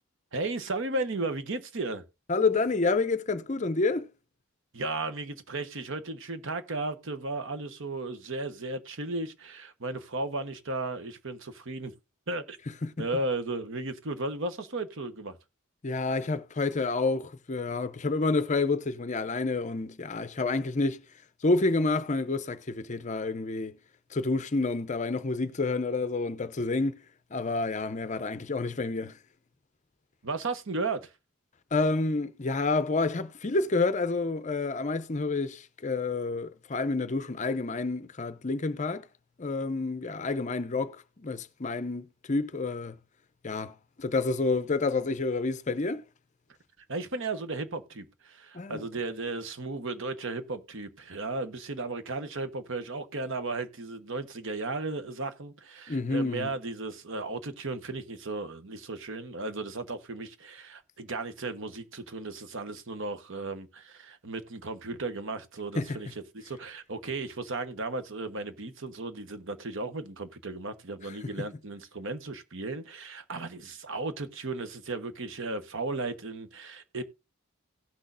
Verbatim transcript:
Hey, Sami, mein Lieber, wie geht's dir? Hallo Dani, ja, mir geht's ganz gut und dir? Ja, mir geht's prächtig. Heute einen schönen Tag gehabt, war alles so sehr, sehr chillig. Meine Frau war nicht da, ich bin zufrieden. Ja, also mir geht's gut. Was, was hast du heute so gemacht? Ja, ich habe heute auch, ja, ich habe immer eine freie Wurzel, ich wohne ja alleine und ja, ich habe eigentlich nicht so viel gemacht. Meine größte Aktivität war irgendwie zu duschen und dabei noch Musik zu hören oder so und da zu singen. Aber ja, mehr war da eigentlich auch nicht bei mir. Was hast du denn gehört? Ähm, ja, boah, ich habe vieles gehört. Also äh, am meisten höre ich äh, vor allem in der Dusche und allgemein gerade Linkin Park. Ähm, ja, allgemein Rock ist mein Typ. Äh, ja, das ist so das, was ich höre. Wie ist es bei dir? Ja, ich bin eher so der Hip-Hop-Typ. Ah, Also der, der smooth deutsche Hip-Hop-Typ. Ja, ein bisschen amerikanischer Hip-Hop höre ich auch gerne, aber halt diese neunziger Jahre Sachen äh, mehr. mhm. Dieses äh, Autotune finde ich nicht so, nicht so schön. Also das hat auch für mich gar nichts mehr mit Musik zu tun. Das ist alles nur noch ähm, mit dem Computer gemacht. So, das finde ich jetzt nicht so. Okay, ich muss sagen, damals äh, meine Beats und so, die sind natürlich auch mit dem Computer gemacht. Ich habe noch nie gelernt, ein Instrument zu spielen. Aber dieses Autotune, das ist ja wirklich äh, Faulheit in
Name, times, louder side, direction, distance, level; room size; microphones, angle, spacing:
voice 1, 0.3-2.0 4.7-11.9 12.3-12.6 13.0-15.4 30.2-31.1 46.9-66.1 66.3-77.0, right 2 dB, 60° right, 1.0 m, -35 dB
voice 2, 2.3-4.1 12.8-13.0 15.8-21.0 21.4-23.8 24.1-27.0 27.3-29.2 31.7-39.1 39.4-43.0 43.4-46.0 48.5-48.9 55.9-56.5 65.8-66.0 71.0-71.5, left 3 dB, 35° left, 0.5 m, -29 dB
17.5 x 6.2 x 2.5 m
head